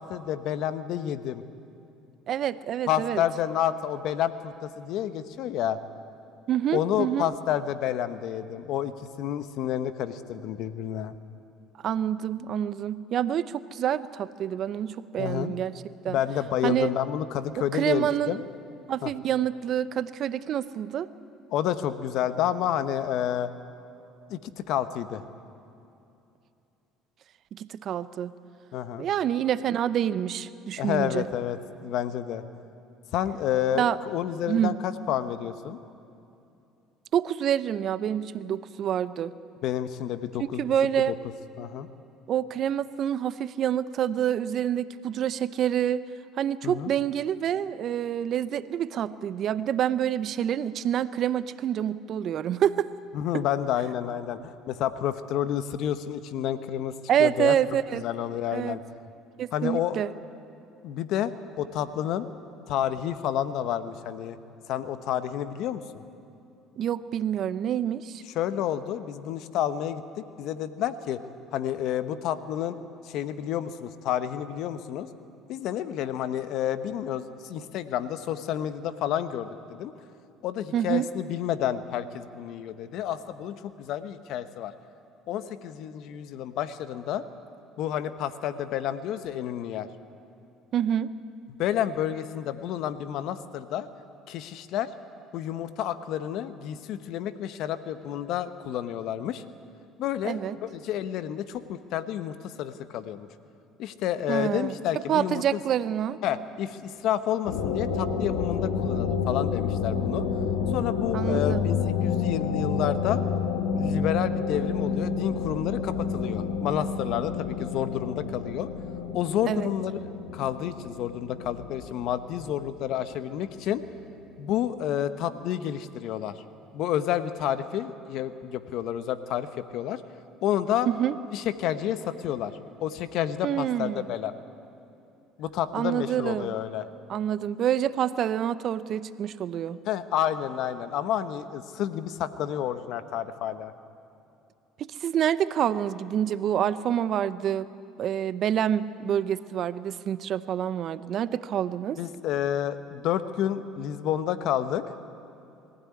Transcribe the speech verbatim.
de Belem'de yedim. Evet, evet, Pastel evet. ve nata, o Belem turtası diye geçiyor ya. Hı hı, onu hı. Pastel ve Belem'de yedim. O ikisinin isimlerini karıştırdım birbirine. Anladım, anladım. Ya böyle çok güzel bir tatlıydı. Ben onu çok beğendim Hı-hı. gerçekten. Ben de bayıldım. Hani, ben bunu Kadıköy'de yemiştim. Kremanın hafif ha. yanıklığı, Kadıköy'deki nasıldı? O da çok güzeldi ama hani e, iki tık altıydı. İki tık altı. Hı-hı. Yani yine fena değilmiş düşününce. Evet, evet. Bence de. Sen e, ya, on üzerinden hı. kaç puan veriyorsun? dokuz veririm ya. Benim için bir dokuzu vardı. Benim için de bir dokuz. Çünkü böyle dokuz. O kremasının hafif yanık tadı, üzerindeki pudra şekeri hani çok Hı-hı. dengeli ve e, lezzetli bir tatlıydı ya. Bir de ben böyle bir şeylerin içinden krema çıkınca mutlu oluyorum. Ben de aynen aynen. Mesela profiterolü ısırıyorsun, içinden kreması çıkıyor. Evet, evet, çok evet. güzel oluyor aynen. Evet, kesinlikle. Hani o bir de o tatlının tarihi falan da varmış hani. Sen o tarihini biliyor musun? Yok, bilmiyorum. Neymiş? Şöyle oldu. Biz bunu işte almaya gittik. Bize dediler ki hani e, bu tatlının şeyini biliyor musunuz? Tarihini biliyor musunuz? Biz de ne bilelim hani e, bilmiyoruz. Instagram'da, sosyal medyada falan gördük dedim. O da hikayesini bilmeden herkes bunu yiyor dedi. Aslında bunun çok güzel bir hikayesi var. on sekizinci yüzyılın başlarında bu hani Pastel de Belem diyoruz ya, en ünlü yer. Hı hı. Belem bölgesinde bulunan bir manastırda keşişler bu yumurta aklarını giysi ütülemek ve şarap yapımında kullanıyorlarmış. Böyle evet. böylece ellerinde çok miktarda yumurta sarısı kalıyormuş. İşte e, demişler ki bu atacaklarını. He, israf olmasın diye tatlı yapımında kullanalım falan demişler bunu. Sonra bu e, bin sekiz yüzlü yıllarda liberal bir devrim oluyor. Din kurumları kapatılıyor. Manastırlarda tabii ki zor durumda kalıyor. O zor evet. durumları kaldığı için, zor durumda kaldıkları için, maddi zorlukları aşabilmek için bu e, tatlıyı geliştiriyorlar. Bu özel bir tarifi yapıyorlar, özel bir tarif yapıyorlar. Onu da hı hı. bir şekerciye satıyorlar. O şekerci de hmm. Pastel de Belem. Bu tatlı da meşhur oluyor öyle. Anladım. Böylece Pastel de nata ortaya çıkmış oluyor. Heh, aynen aynen. Ama hani sır gibi saklanıyor orijinal tarif hala. Peki siz nerede kaldınız gidince? Bu Alfama vardı, e, Belem bölgesi var, bir de Sintra falan vardı. Nerede kaldınız? Biz e, dört gün Lizbon'da kaldık.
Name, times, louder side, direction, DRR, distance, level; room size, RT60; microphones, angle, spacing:
voice 1, 0.0-1.4 2.9-5.8 6.7-8.9 9.2-11.2 15.2-15.5 16.1-18.4 19.0-19.1 21.5-23.5 24.3-25.2 28.7-29.1 30.8-32.4 33.1-35.8 39.6-40.6 41.6-41.9 46.6-46.9 53.1-56.9 57.2-57.5 57.9-58.8 59.5-60.0 60.8-62.3 62.7-64.4 64.7-66.0 68.3-71.2 71.5-72.8 73.1-75.1 75.5-79.9 80.4-84.7 85.3-87.2 87.8-89.9 91.6-93.9 94.3-94.9 95.3-99.4 100.0-103.3 103.8-105.6 106.2-110.3 110.7-111.8 112.0-113.2 113.8-118.7 119.1-123.8 124.4-126.3 126.7-129.5 129.7-130.0 130.4-130.9 131.3-132.5 132.8-134.3 135.4-136.9 139.8-143.7 152.0-154.8, left 10 dB, 70° left, 12 dB, 1.1 m, -30 dB
voice 2, 2.3-3.2 6.5-7.3 11.8-15.7 16.0-16.2 16.6-16.9 17.6-18.4 18.9-21.1 27.5-28.3 29.0-31.2 33.7-34.0 34.5-34.7 37.1-39.3 40.6-41.1 42.3-46.0 46.4-52.9 53.3-53.4 57.1-58.0 58.5-58.8 59.4-60.1 66.8-68.2 80.7-81.1 90.7-91.1 100.2-100.6 104.3-104.7 105.1-106.2 111.1-111.6 119.5-119.7 130.9-131.2 133.4-134.1 135.7-136.5 137.1-139.8 144.8-147.7 148.0-152.0, right 10 dB, 55° right, 15 dB, 0.7 m, -27 dB
sound 1, 107.4-123.7, left 6 dB, 85° left, 1.9 m, -29 dB
22.0 x 15.5 x 9.8 m, 2.7 s
supercardioid pair, 80°, 0 cm